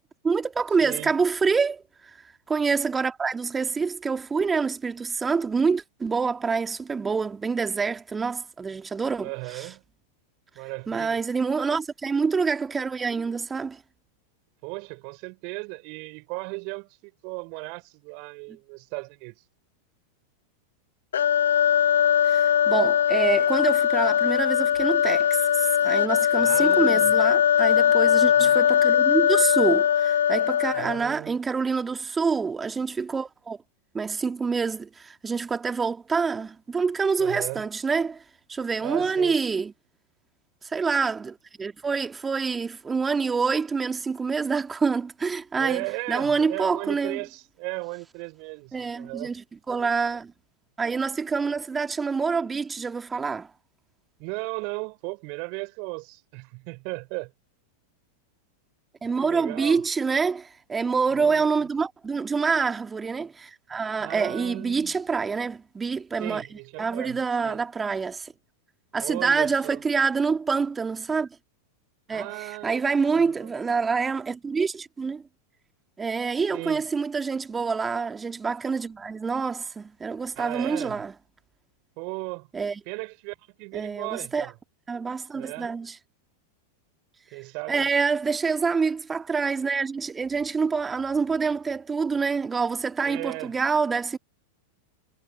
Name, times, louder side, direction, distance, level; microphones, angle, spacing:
voice 1, 0.2-2.2 2.5-9.7 10.9-13.8 22.2-33.6 33.9-38.2 38.5-39.7 40.6-47.2 48.7-50.3 50.8-53.5 59.0-66.4 66.8-68.3 68.9-71.3 72.1-75.2 76.0-81.1 82.5-82.8 83.7-84.5 84.9-85.9 87.7-94.2, right 5 dB, 15° right, 2.4 m, -26 dB
voice 2, 0.8-1.1 9.2-9.8 10.5-11.2 14.6-19.4 26.4-27.1 28.2-28.6 30.7-31.4 37.2-37.6 38.8-39.4 45.6-49.3 54.2-57.3 59.2-59.8 61.1-61.7 64.0-64.9 66.2-67.6 69.0-69.8 72.1-73.5 76.5-76.8 80.4-81.0 82.0-82.5 82.9-84.5 85.3-85.7 87.3-87.9 93.0-93.6, right 37 dB, 45° right, 7.2 m, -36 dB
sound 1, 21.1-31.1, left 9 dB, 65° left, 1.5 m, -20 dB
figure-of-eight pair, 90°, 0 cm